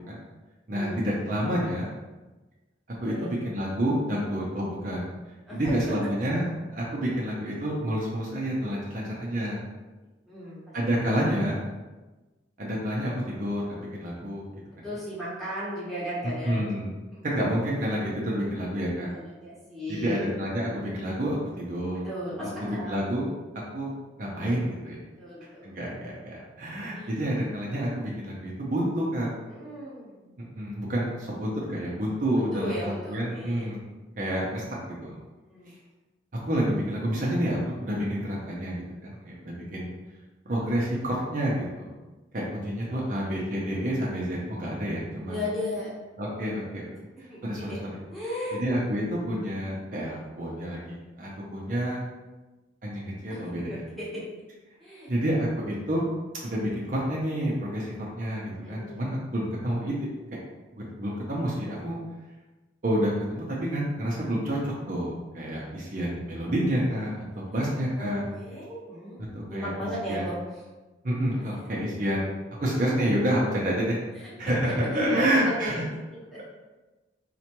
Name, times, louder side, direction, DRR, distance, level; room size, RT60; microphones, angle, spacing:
voice 1, 0.7-1.9 3.0-5.1 5.5-9.6 10.7-11.6 12.6-14.5 14.8-14.9 16.2-16.9 17.2-19.1 19.9-22.0 22.4-23.3 23.7-23.9 24.2-25.0 25.6-29.3 30.4-33.8 34.2-35.2 36.4-39.9 40.5-41.9 42.3-45.4 46.2-46.9 47.2-48.0 48.5-52.0 52.8-53.8 55.1-56.0 56.4-60.1 60.8-62.0 62.8-68.3 69.2-69.7 70.1-70.2 71.0-72.3 72.6-74.0 74.4-75.8, equal, 45° right, -4 dB, 0.6 m, -29 dB
voice 2, 2.9-3.4 5.5-5.9 10.3-10.6 14.8-16.7 17.1-17.2 19.0-20.3 21.9-23.0 25.2-25.9 26.9-27.2 29.5-30.2 32.4-33.6 35.4-35.8 45.3-45.9 47.3-47.8 48.1-48.6 53.3-54.3 54.8-55.1 58.6-59.2 67.3-70.4 71.4-71.5 74.2-75.8 76.3-76.4, left 1 dB, ahead, -9 dB, 0.9 m, -35 dB
4.0 x 2.2 x 2.9 m, 1.2 s
head